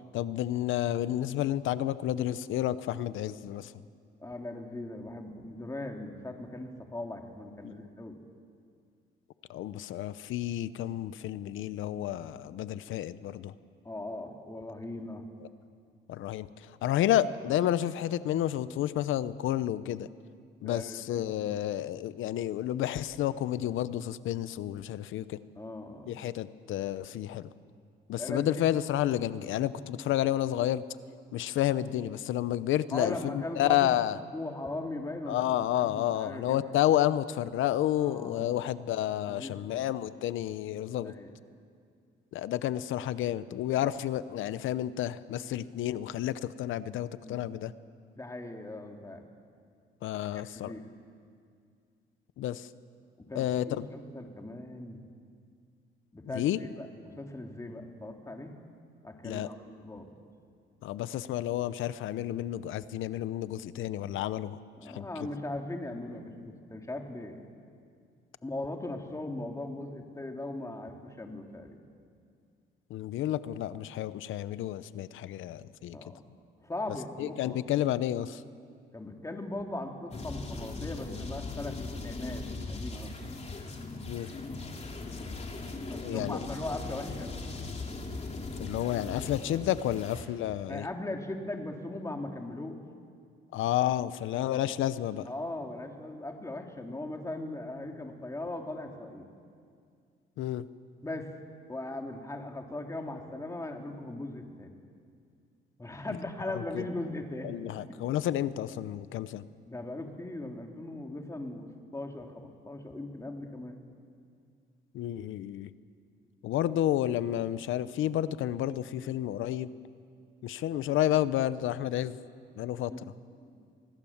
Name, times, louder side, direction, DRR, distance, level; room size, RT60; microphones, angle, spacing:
voice 1, 0.1-3.7 7.6-7.7 9.5-13.5 16.1-20.1 20.6-25.4 26.1-27.5 28.1-30.8 31.3-34.2 35.3-41.1 42.3-47.7 50.0-50.7 52.4-52.7 53.3-53.8 56.3-56.6 59.2-59.5 60.8-65.1 72.9-76.0 77.2-78.4 84.1-84.3 86.0-86.4 88.6-90.9 93.5-95.3 100.4-100.6 106.5-106.8 107.4-109.4 114.9-115.7 116.4-119.7 120.4-122.2 122.6-123.1, left 12 dB, 80° left, 15 dB, 0.8 m, -30 dB
voice 2, 4.2-8.2 13.8-15.2 20.6-21.5 25.6-26.1 28.2-28.5 32.9-33.9 34.3-35.4 35.8-36.9 38.0-38.5 39.3-39.9 41.0-41.3 47.2-47.4 48.2-49.3 50.3-50.8 53.2-55.0 56.1-56.5 56.8-58.5 59.0-60.1 64.8-67.4 68.4-71.8 75.9-76.2 76.6-77.6 78.9-83.1 85.9-87.4 90.7-92.7 94.3-94.8 95.3-99.3 101.0-101.3 101.7-104.7 105.8-107.5 107.9-108.0 109.7-113.8 122.9-123.0 123.4-123.6, left 2 dB, 15° left, 3 dB, 2.7 m, -39 dB
sound 1, 80.1-90.2, left 3 dB, 35° left, 2.9 m, -39 dB
24.5 x 19.5 x 7.3 m, 2.3 s
cardioid pair, 90°, 20 cm